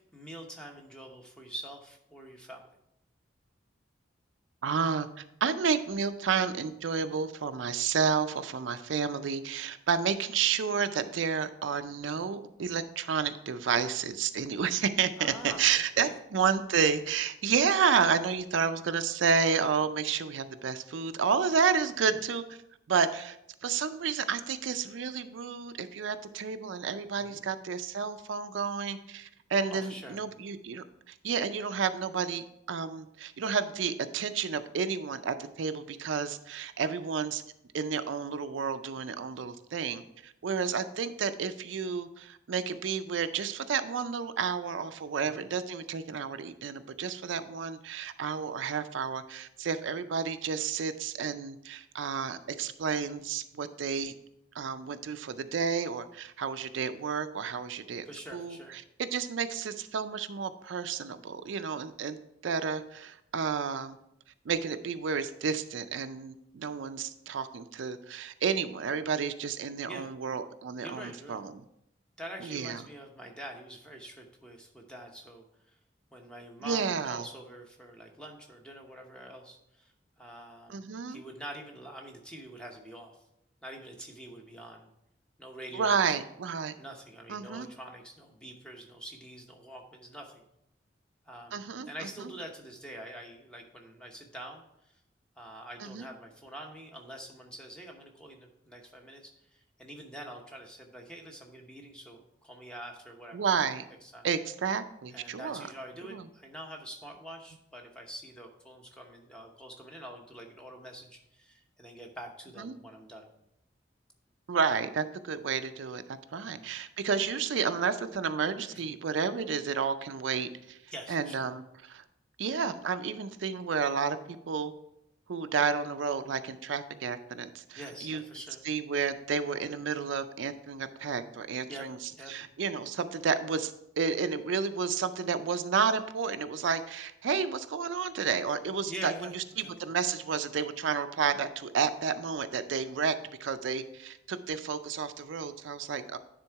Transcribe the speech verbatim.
mealtime enjoyable for yourself or your family? Ah, I make mealtime enjoyable for myself or for my family by making sure that there are no electronic devices anyway. Ah, That's okay. one thing. Yeah, I know you thought I was gonna say, "Oh, make sure we have the best foods." All of that is good too, but for some reason, I think it's really rude if you're at the table and everybody's Mhm. got their cell phone going, and Oh, for then sure. no, you you don't, yeah, and you don't have nobody, um you don't have the attention of anyone at the table because everyone's in their own little world doing their own little thing. Whereas I think that if you make it be where just for that one little hour or for whatever, it doesn't even take an hour to eat dinner, but just for that one hour or half hour, say if everybody just sits and uh, explains what they um, went through for the day, or how was your day at work, or how was your day at For sure, for school, sure. it just makes it so much more personable, you know, and, and that uh, um, making it be where it's distant and no one's talking to anyone. Everybody's just in their Yeah, own world on their you're own right, you're right. phone. That actually Yeah. reminds me of my dad. He was very strict with with that. So when my mom would call Yeah. us over for like lunch or dinner, whatever else, um, he Mhm. would not even allow, I mean, the T V would have to be off. Not even the T V would be on. No radios, Right, right. nothing. I mean, no Mhm. electronics, no beepers, no C Ds, no Walkmans, nothing. Um, Mhm, and I still mhm, do that to this day. I, I like when I sit down, uh, I don't mhm. have my phone on me unless someone says, "Hey, I'm going to call you in the next five minutes." And even then, I'll try to say like, "Hey, listen, I'm going to be eating, so call me after whatever next Right. next time." Exactly. And that's Sure, usually how I do it. sure. I now have a smartwatch, but if I see the phones coming, uh, calls coming in, I'll do like an auto message, and then get back to Mhm. them when I'm done. Right, that's a good way to do it, that's right. Hmm. Because usually, unless it's an emergency, whatever it is, it all can wait. Yes, for And, sure. um, yeah, I've even seen where a lot of people who died on the road, like in traffic accidents, Yes, yeah, you for could sure. see where they were in the middle of answering a text or Yep, answering, s- yep. you know, something that was, it, and it really was something that was not important. It was like, hey, what's going on today? Or it was Yeah, like when yeah, you see yeah. what the message was that they were trying to reply back to at that moment that they wrecked because they took their focus off the road. So I was like,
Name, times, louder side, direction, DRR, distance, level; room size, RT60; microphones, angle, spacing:
voice 1, 0.1-2.6 15.2-16.2 22.0-22.2 27.2-27.4 29.7-30.2 45.2-45.4 58.0-58.8 69.9-70.1 70.8-71.4 72.2-75.8 76.1-83.2 83.6-84.9 85.4-86.1 86.7-90.4 91.3-94.9 95.4-103.4 104.0-104.3 105.1-113.3 116.4-116.7 118.7-118.8 120.9-121.5 127.8-128.6 131.7-132.3 138.9-139.7, right 1 dB, 5° left, 1 dB, 0.9 m, -46 dB
voice 2, 4.6-22.6 22.9-23.4 23.6-37.4 37.7-54.1 54.5-58.1 58.3-62.2 62.4-64.0 64.5-71.6 72.4-72.8 76.6-77.3 80.7-81.2 85.7-86.7 87.3-87.7 91.5-92.3 95.8-96.1 103.3-103.8 104.2-105.7 106.0-106.2 112.6-112.8 114.5-120.8 121.1-122.0 122.4-124.2 124.5-124.7 125.3-128.2 128.6-132.0 132.3-143.1 143.4-146.2, right 6 dB, 90° right, 10 dB, 0.4 m, -31 dB
9.8 x 3.7 x 4.6 m, 0.80 s
head